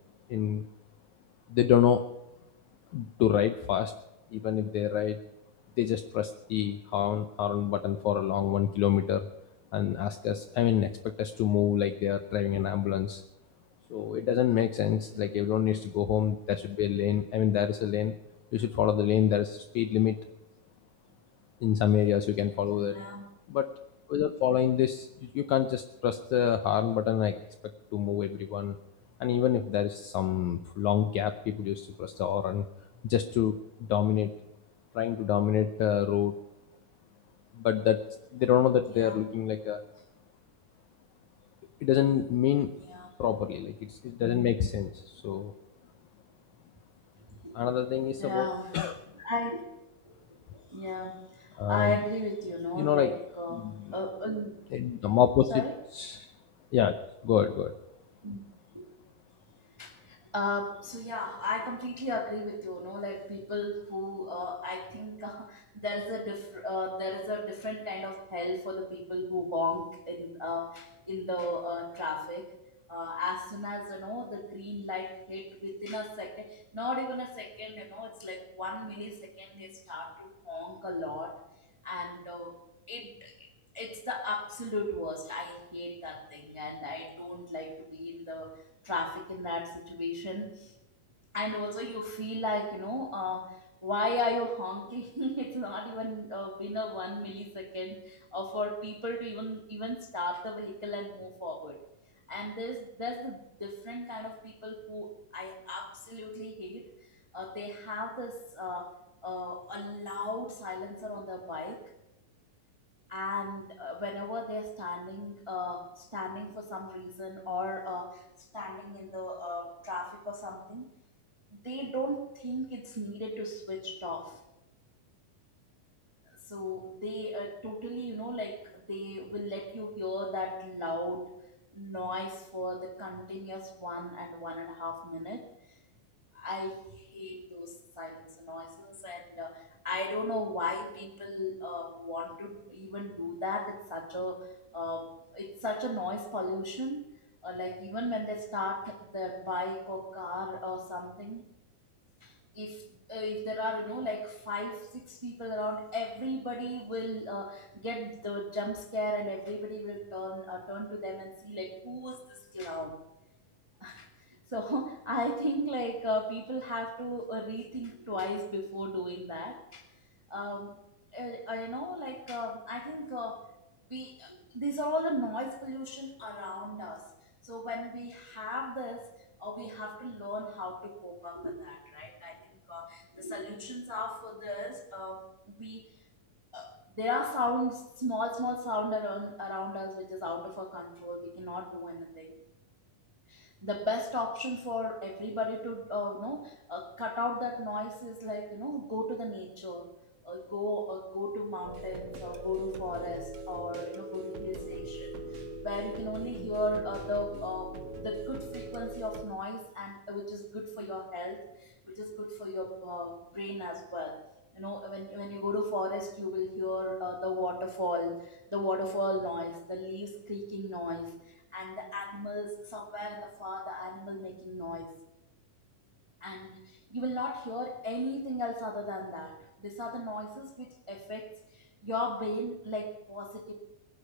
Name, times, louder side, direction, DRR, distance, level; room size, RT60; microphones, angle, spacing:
voice 1, 0.3-0.6 1.5-2.0 2.9-4.0 4.3-5.2 5.8-9.3 9.7-13.2 13.9-18.2 18.5-20.2 21.6-23.0 23.5-23.7 24.1-27.4 27.6-28.8 29.2-32.7 33.0-33.6 33.9-34.3 35.0-36.4 37.6-38.1 38.3-39.8 41.8-42.7 43.2-45.5 47.5-48.5 48.7-49.0 51.6-52.0 52.8-53.1 53.5-53.7 54.7-55.6 55.9-56.3 56.7-57.0 57.2-57.7, left 10 dB, 75° left, 10 dB, 1.7 m, -27 dB
voice 2, 22.7-23.2 38.9-39.2 42.7-43.1 47.3-47.6 48.2-48.8 49.2-49.7 50.0-50.2 50.5-54.6 55.5-55.8 58.2-58.5 58.7-58.8 59.8-72.5 72.9-81.4 81.8-82.6 82.9-83.5 83.7-90.7 91.3-101.8 102.3-106.9 107.3-108.9 109.2-111.8 113.1-120.9 121.5-124.4 126.3-131.3 131.7-135.5 136.3-147.0 147.4-151.4 152.2-163.0 163.8-169.9 170.3-170.8 171.1-173.5 173.9-177.1 177.4-179.1 179.4-185.8 186.5-192.3 193.3-199.9 200.2-214.2 214.5-224.9 226.2-233.5, left 1 dB, 15° right, 3 dB, 1.0 m, -36 dB
sound 1, 201.6-209.3, right 1 dB, 55° right, 2.0 m, -41 dB
22.0 x 10.0 x 5.8 m, 0.95 s
omnidirectional pair, 4.2 m